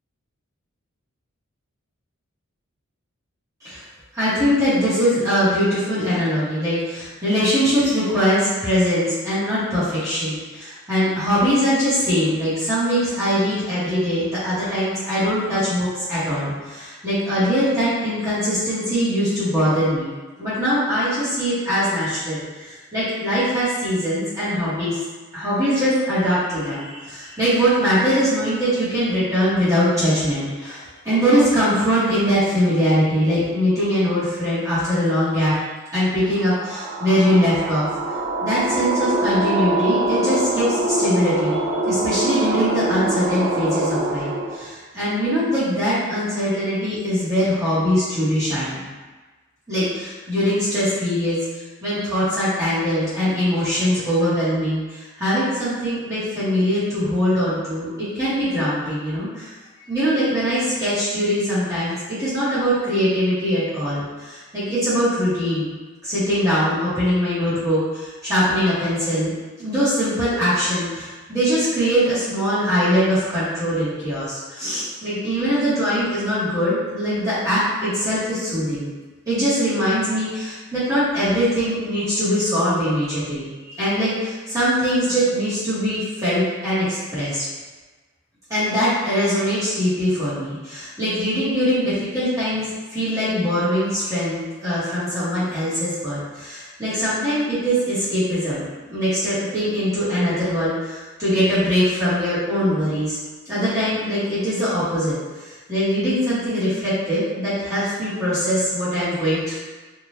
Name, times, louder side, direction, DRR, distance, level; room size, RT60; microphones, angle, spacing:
voice 1, 4.1-20.1 20.4-25.0 25.3-37.9 38.4-48.9 49.7-57.9 58.1-59.5 59.9-65.7 66.0-69.3 69.6-78.9 79.3-87.5 88.5-92.7 92.9-98.6 98.9-103.2 103.5-105.1 105.4-109.6, equal, 15° right, -14 dB, 1.0 m, -22 dB
sound 1, 36.2-44.6, right 2 dB, 75° right, 0.8 m, -24 dB
2.7 x 2.3 x 3.1 m, 1.3 s
head